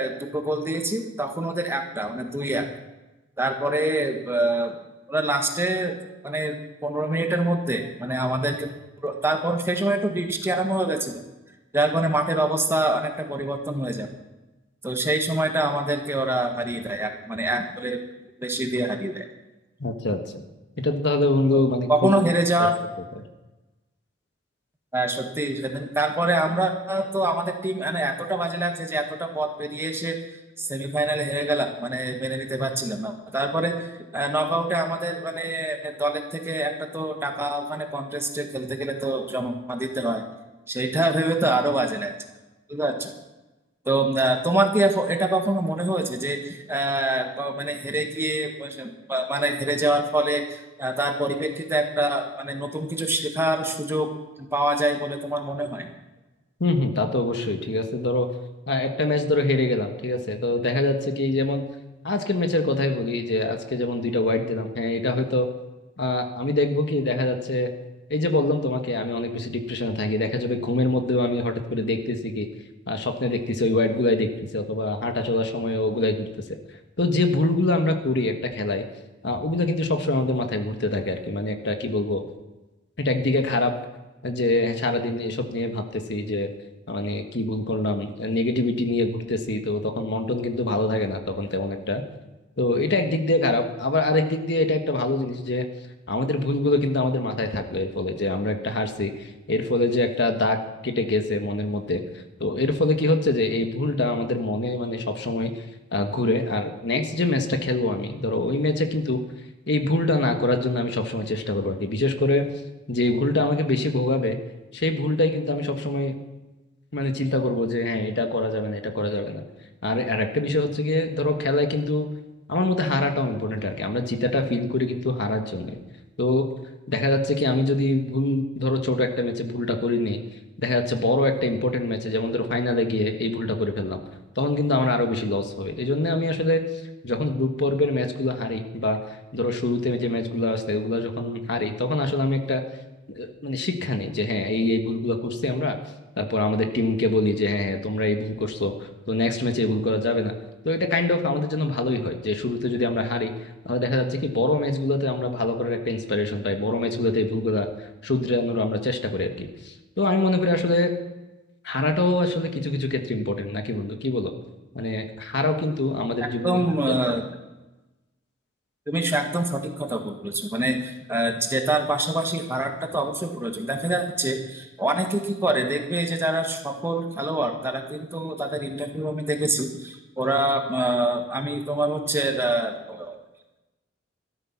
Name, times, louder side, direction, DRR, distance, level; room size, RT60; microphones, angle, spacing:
voice 1, 0.0-2.7 3.4-4.8 5.1-6.0 6.2-6.6 6.8-8.7 9.0-11.2 11.7-14.1 14.8-18.0 18.4-19.2 21.5-21.6 21.9-22.8 24.9-30.2 30.6-33.9 34.1-40.2 40.7-42.1 42.7-43.1 43.8-54.1 54.5-55.9 166.2-167.2 168.9-183.2, right 1 dB, 15° right, 4 dB, 1.5 m, -25 dB
voice 2, 19.8-20.2 20.8-22.2 22.6-22.7 56.6-58.3 58.7-61.7 62.0-65.5 66.0-67.7 68.1-72.5 72.9-76.6 77.0-78.8 79.2-82.2 83.0-83.7 84.2-86.5 86.9-92.0 92.6-95.7 96.1-102.0 102.4-105.5 105.9-109.2 109.7-112.5 112.9-114.4 114.7-116.1 116.9-119.4 119.8-122.1 122.5-125.8 126.2-126.5 126.9-130.2 130.6-134.0 134.4-136.6 137.0-139.0 139.3-142.6 143.1-145.8 146.2-150.3 150.6-157.7 158.0-160.9 161.6-164.3 164.7-167.0, left 2 dB, 65° left, 6 dB, 1.4 m, -24 dB
13.5 x 13.0 x 5.9 m, 1.1 s
head